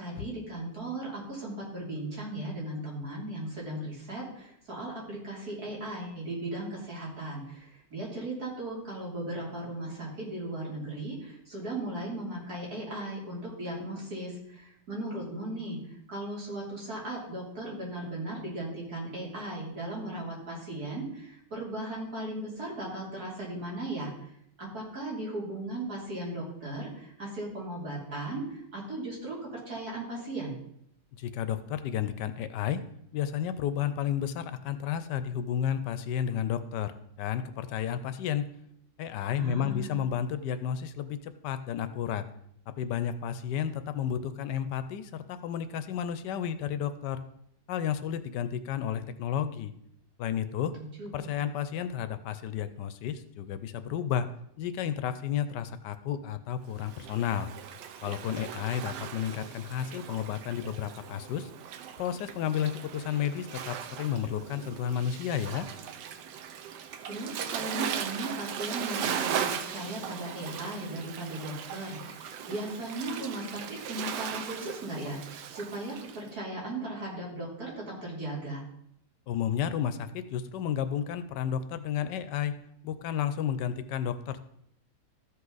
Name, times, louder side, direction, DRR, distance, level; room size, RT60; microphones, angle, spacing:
voice 1, 0.0-15.8 16.1-24.1 24.6-30.6 39.4-40.0 50.8-51.1 67.1-78.6, right 1 dB, 60° right, -4 dB, 3.6 m, -37 dB
voice 2, 31.2-32.8 33.1-38.5 39.0-42.2 42.8-47.2 47.7-49.7 50.2-50.7 51.1-54.3 54.6-57.5 58.0-61.5 62.0-65.7 79.3-82.6 82.8-84.4, left 9 dB, 80° left, 12 dB, 1.2 m, -32 dB
Waves surf, 56.8-76.2, right 8 dB, 75° right, 1.3 m, -38 dB
13.5 x 5.6 x 3.9 m, 0.74 s
omnidirectional pair, 1.9 m